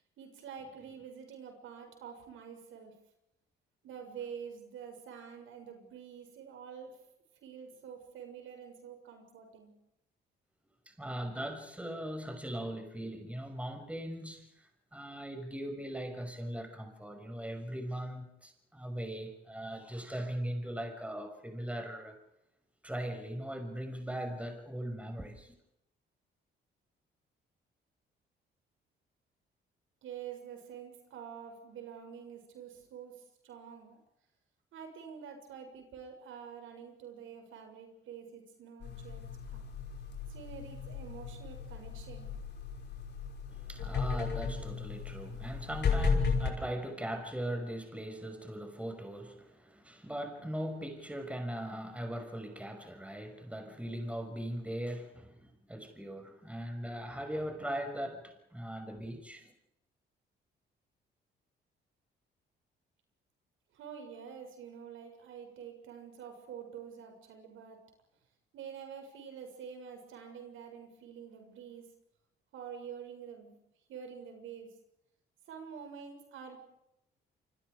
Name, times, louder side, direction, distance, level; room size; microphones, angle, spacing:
voice 1, 0.2-3.0 3.8-7.0 7.4-9.7 30.0-34.0 34.7-39.6 40.3-42.4 63.7-67.8 68.5-71.9 72.5-73.6 73.9-74.7 75.5-76.6, right 7 dB, 80° right, 6.9 m, -47 dB
voice 2, 10.9-22.2 22.8-25.5 43.5-59.5, right 1 dB, 5° right, 6.0 m, -40 dB
sound 1, 38.8-46.5, left 5 dB, 60° left, 6.0 m, -35 dB
29.0 x 26.0 x 5.0 m
cardioid pair, 90°, 20 cm